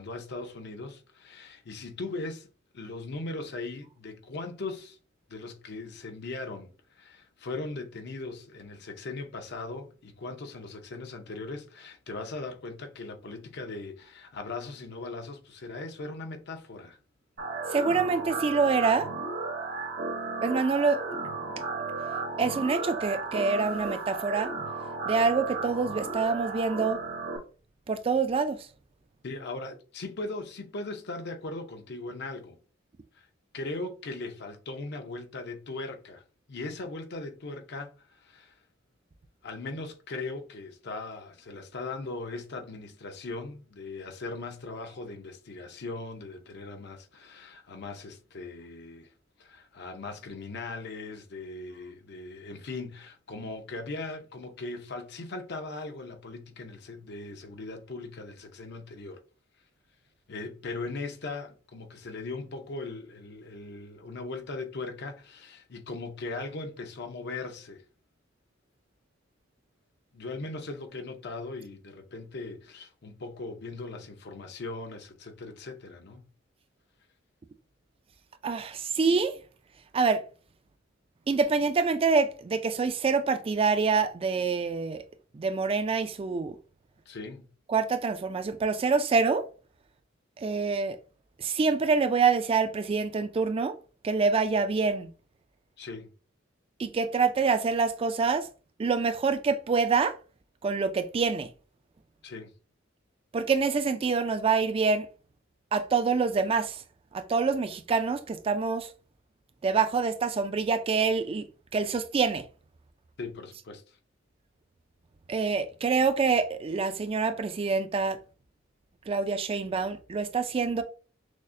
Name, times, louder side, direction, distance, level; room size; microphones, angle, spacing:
voice 1, 0.0-2.5 2.7-5.0 5.3-6.7 7.0-17.0 29.2-32.6 33.1-33.3 33.5-36.2 36.5-38.5 39.4-49.1 49.4-59.2 60.3-67.8 70.1-76.2 87.1-87.5 95.8-96.1 102.2-102.5 113.2-113.8, left 3 dB, 60° left, 0.7 m, -39 dB
sound 1, 17.4-27.4, right 4 dB, 50° right, 0.8 m, -34 dB
voice 2, 17.7-19.1 20.4-21.0 21.4-21.5 22.4-24.5 25.1-27.0 27.9-28.6 78.4-79.3 79.9-80.2 81.3-85.0 85.3-86.6 87.7-89.5 90.4-91.0 91.4-93.8 94.0-95.1 96.8-98.5 98.8-100.2 100.6-101.5 103.3-105.1 105.7-106.8 107.1-108.9 109.6-111.5 111.7-112.5 115.3-118.2 119.1-120.8, right 4 dB, 30° right, 0.3 m, -26 dB
6.2 x 2.1 x 2.6 m
head